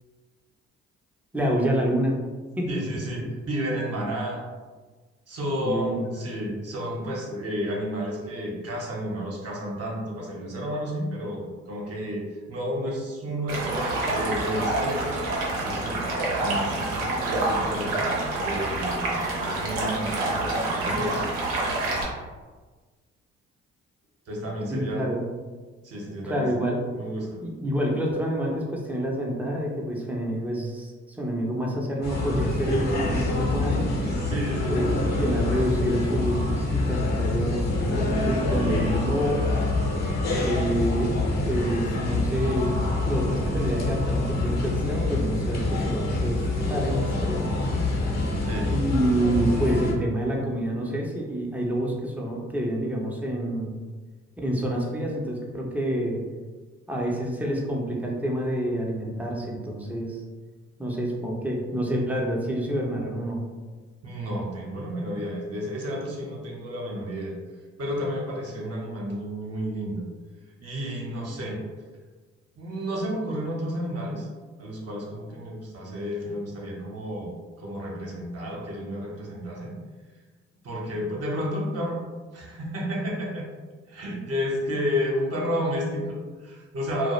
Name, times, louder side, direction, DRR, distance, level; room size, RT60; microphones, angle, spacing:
voice 1, 1.3-2.2 2.6-2.7 5.6-6.3 24.7-25.2 26.3-26.8 27.4-33.9 34.7-39.5 40.4-41.1 41.5-42.7 43.0-46.4 46.7-47.6 48.7-53.7 54.4-56.2 56.9-60.2 60.8-63.4, right 1 dB, 5° right, -2 dB, 0.6 m, -27 dB
voice 2, 2.7-4.4 5.3-15.2 15.4-16.1 16.3-18.1 18.4-21.2 24.3-25.0 25.8-26.5 26.9-27.4 34.0-34.7 48.5-48.7 64.0-67.4 67.8-70.0 70.6-71.6 72.6-74.3 74.6-77.3 77.6-79.7 80.6-82.0 82.3-83.5 83.9-87.1, equal, 45° right, -2 dB, 0.8 m, -31 dB
Stream, 13.5-22.0, right 2 dB, 85° right, 0.6 m, -27 dB
sound 1, 32.0-49.9, left 2 dB, 50° left, 0.9 m, -26 dB
2.1 x 2.0 x 3.0 m, 1.4 s
hypercardioid pair, 50°, 34 cm